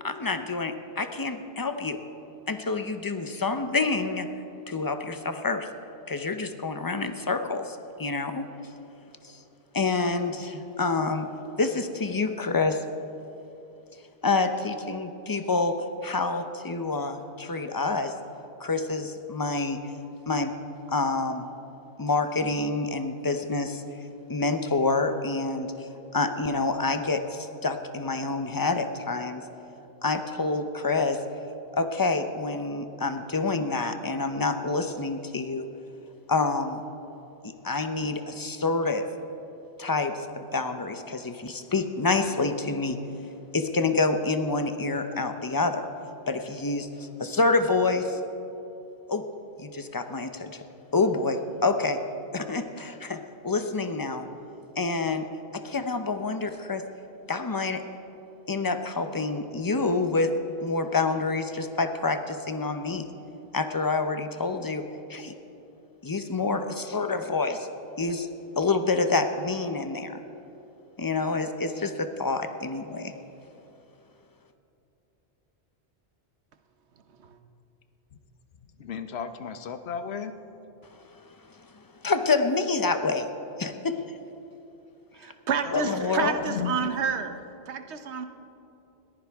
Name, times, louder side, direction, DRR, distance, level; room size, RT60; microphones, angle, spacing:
voice 1, 0.0-2.0 2.5-4.3 4.7-5.7 6.1-8.5 9.2-9.4 9.7-11.3 11.6-12.9 14.2-18.2 18.6-19.9 20.3-20.5 20.9-21.5 22.0-23.8 24.3-29.5 30.0-31.2 31.7-35.7 36.3-36.8 37.4-39.1 39.8-43.0 43.5-45.9 46.3-48.2 49.1-49.2 49.6-50.6 50.9-52.0 52.3-54.3 54.8-55.2 55.5-56.8 57.3-57.8 58.5-63.1 63.5-65.3 66.0-67.7 68.0-68.3 68.6-70.2 71.0-73.1 81.1-83.3 83.6-84.0 85.7-86.4, left 3 dB, 25° left, 8 dB, 0.6 m, -27 dB
voice 2, 78.6-80.3 85.6-87.0, left 7 dB, 75° left, 10 dB, 1.0 m, -35 dB
voice 3, 85.1-87.3 87.7-88.2, right 6 dB, 85° right, 8 dB, 1.1 m, -29 dB
21.0 x 15.0 x 3.5 m, 2.9 s
omnidirectional pair, 1.1 m